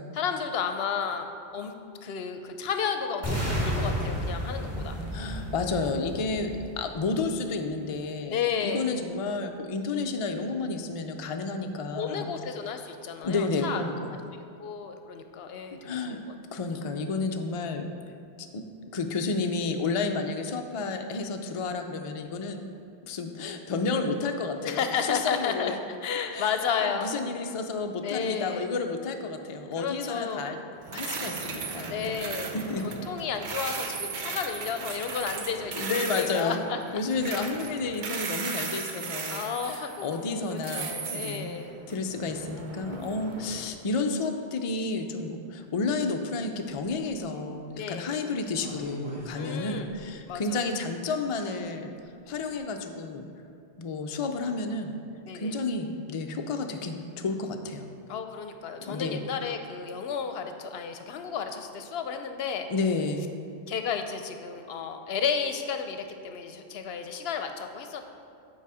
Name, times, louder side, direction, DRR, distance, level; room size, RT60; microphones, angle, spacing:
voice 1, 0.1-1.7 2.0-5.0 8.3-9.0 11.9-13.8 14.1-16.2 24.6-25.7 26.0-27.1 28.0-28.7 29.8-30.5 31.9-35.9 36.1-37.0 37.3-37.5 39.3-41.7 47.7-48.2 49.3-49.9 50.3-50.7 55.2-55.5 58.1-62.7 63.7-68.0, left 6 dB, 75° left, 7 dB, 0.8 m, -32 dB
sound 1, 3.2-7.2, equal, 15° right, 1.8 m, -32 dB
voice 2, 5.1-6.5 6.8-12.3 13.2-14.1 15.8-16.2 16.5-17.9 18.5-18.6 18.9-22.7 23.1-25.8 26.3-30.6 30.9-32.1 32.5-32.8 35.7-36.6 36.9-41.5 41.9-51.9 52.3-53.3 53.8-55.0 55.3-57.9 58.9-59.2 62.7-63.3, left 3 dB, 45° left, 4 dB, 0.4 m, -31 dB
sound 2, 30.8-43.7, right 5 dB, 55° right, 0.7 m, -37 dB
sound 3, 48.5-50.3 51.4-51.5 52.3-52.5, right 2 dB, 30° right, 1.7 m, -43 dB
8.4 x 4.8 x 4.8 m, 2.4 s
omnidirectional pair, 1.1 m